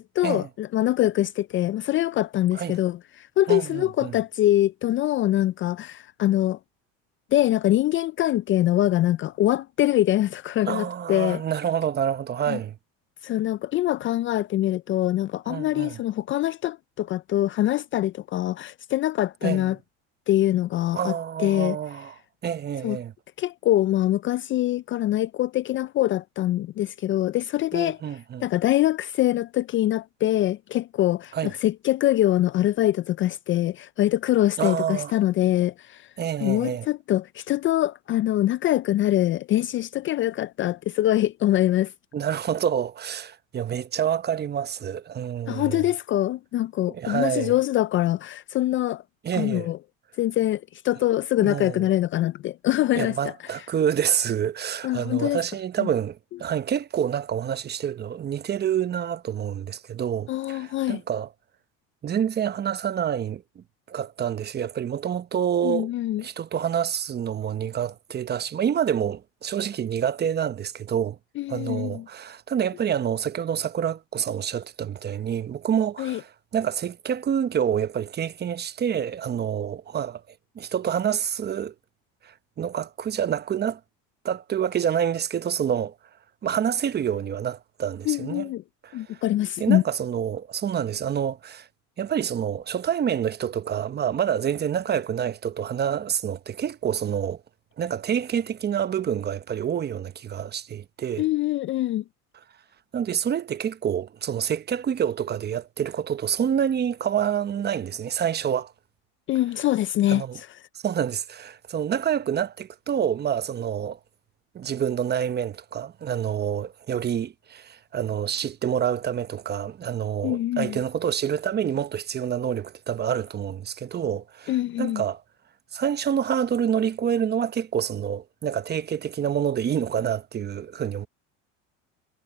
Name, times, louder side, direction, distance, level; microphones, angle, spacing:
voice 1, 0.0-6.6 7.3-11.4 12.5-12.6 13.2-19.8 20.3-21.8 22.8-23.0 23.4-28.0 28.4-36.1 36.4-41.9 45.5-49.0 49.4-49.8 50.2-53.3 54.8-55.4 55.8-55.9 60.3-61.0 65.6-66.2 71.4-72.0 76.0-76.2 88.1-88.6 88.9-89.8 101.2-102.0 109.3-110.5 120.2-120.8 124.5-125.0, left 14 dB, 35° left, 0.4 m, -24 dB
voice 2, 3.5-4.2 10.7-12.8 15.5-16.0 19.4-19.7 20.9-22.1 22.4-23.1 27.7-28.5 31.3-31.5 34.6-35.1 36.2-36.9 42.1-45.9 46.9-47.6 49.2-49.7 51.4-51.9 52.9-61.3 62.0-65.9 66.2-71.2 71.5-80.2 80.5-81.7 82.2-83.8 84.2-85.9 86.4-88.5 88.8-89.2 89.6-91.7 92.0-97.4 97.8-101.3 102.9-108.7 110.1-110.4 110.8-114.0 114.5-125.2 125.7-131.1, right 9 dB, 30° right, 0.9 m, -27 dB
supercardioid pair, 110°, 35 cm